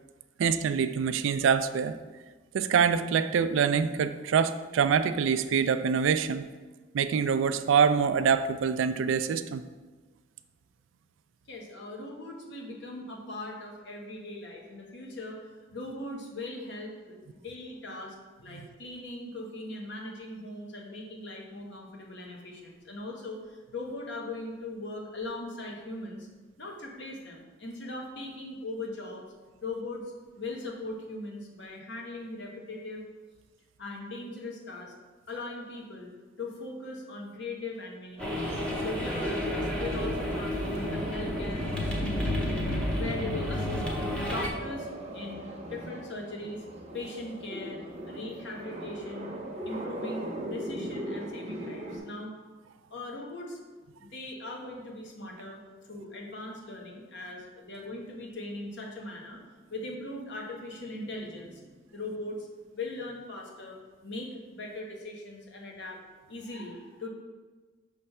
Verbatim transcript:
instantly to machines elsewhere. This kind of collective learning could trust dramatically speed up innovation, making robots far more adaptable than today's system. Yes, uh, robots will become a part of everyday life. In the future, robots will help with daily tasks like cleaning, cooking, and managing homes and making life more comfortable and efficient. And also, robots are going to work alongside humans, not replace them. Instead of taking over jobs, robots will support humans by handling repetitive and dangerous tasks, allowing people to focus on creative and meaningful work. In the future, robots will also transform the healthcare where they will assist doctors in different surgeries, patient care, rehabilitation, improving precision and saving lives. Now, uh, robots they are going to be smarter through advanced learning as they are going to be trained in such a manner with improved artificial intelligence. The robots will learn faster, make better decisions, and adapt easily to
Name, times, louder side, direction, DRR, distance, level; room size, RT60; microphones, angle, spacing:
voice 1, 0.4-1.9 2.5-6.5 6.9-9.7 18.5-18.7, right 6 dB, 80° right, 11 dB, 0.3 m, -25 dB
voice 2, 11.5-15.4 15.7-26.3 26.6-29.2 29.6-33.0 33.8-35.0 35.3-36.1 36.4-42.1 42.9-43.8 44.2-44.9 45.1-46.6 46.9-47.8 48.0-49.3 49.6-52.3 52.9-53.6 54.0-63.8 64.0-66.0 66.3-67.1, left 2 dB, 65° left, -1 dB, 1.1 m, -40 dB
sound 1, 38.2-44.5, left 1 dB, 5° left, 0.6 m, -31 dB
sound 2, 38.2-52.0, right 1 dB, 35° right, 0.8 m, -39 dB
5.7 x 3.2 x 5.4 m, 1.3 s
head